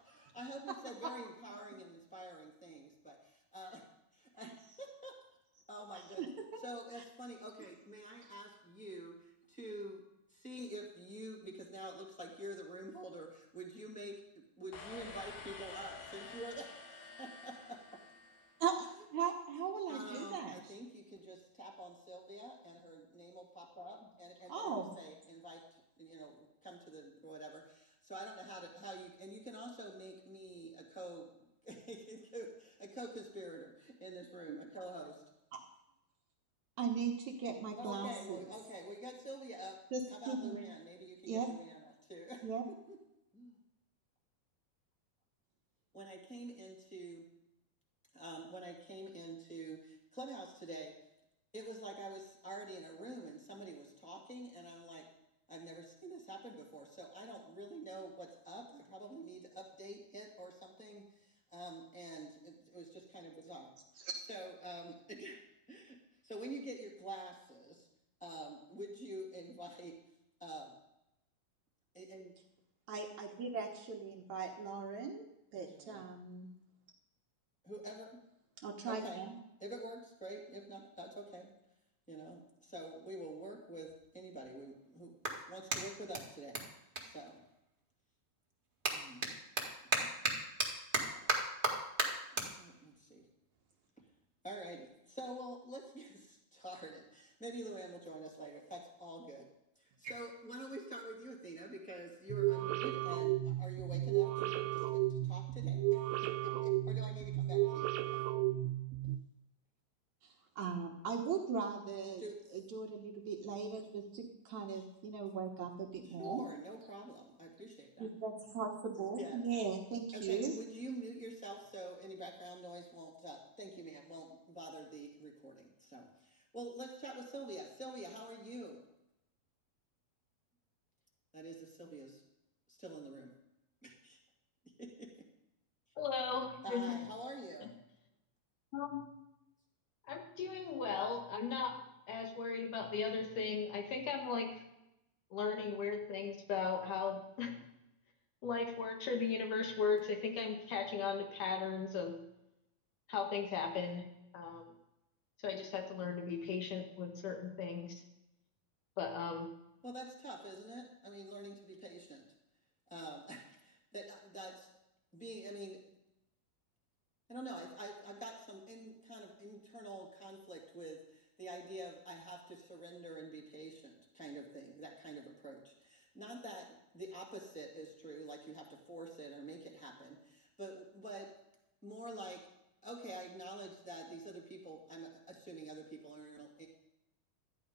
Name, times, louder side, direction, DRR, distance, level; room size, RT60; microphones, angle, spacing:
voice 1, 0.0-3.9 4.1-5.1 5.7-6.3 6.6-10.0 10.3-14.2 14.6-17.8 19.9-31.3 31.6-35.2 37.8-39.8 40.1-42.4 42.9-43.0 43.3-43.6 45.9-47.2 48.1-51.0 51.5-55.1 55.5-63.7 64.3-65.4 65.7-66.0 66.2-67.9 68.2-69.9 70.4-70.7 71.9-72.3 75.7-76.0 77.6-78.1 78.9-79.2 79.6-81.5 82.1-85.1 85.5-87.4 88.9-89.3 89.9-90.1 91.1-91.4 92.3-93.3 94.4-99.5 100.0-108.2 112.2-112.4 114.7-114.8 116.0-118.1 119.2-119.4 120.1-128.8 131.3-132.2 132.7-133.3 133.8-134.2 134.8-135.1 136.6-137.7 159.8-162.3 162.9-164.7 165.1-165.8 167.3-181.3 181.8-182.4 182.8-186.7, right 1 dB, 5° left, -1 dB, 1.7 m, -48 dB
sound 1, 14.7-18.9, left 4 dB, 85° left, 3.4 m, -51 dB
voice 2, 19.1-20.7 24.5-24.9 34.5-34.6 35.5-35.6 36.8-38.4 39.9-40.6 41.2-41.5 42.4-42.6 64.0-64.2 72.9-75.2 75.5-76.5 78.6-79.4 100.0-100.1 110.6-112.2 112.5-116.4 118.0-120.5, right 6 dB, 65° right, 2 dB, 2.1 m, -39 dB
Clapping, 83.9-87.9 88.2-94.9, right 3 dB, 35° right, 0.8 m, -38 dB
sound 2, 102.3-109.2, right 17 dB, 90° right, 2.4 m, -34 dB
voice 3, 136.0-137.0 138.7-139.0 140.1-141.8 142.1-144.6 145.3-147.6 148.4-152.2 153.1-154.7 155.4-157.9 159.0-159.5, left 6 dB, 70° left, 4 dB, 2.6 m, -37 dB
13.5 x 10.0 x 5.3 m, 0.86 s
omnidirectional pair, 4.1 m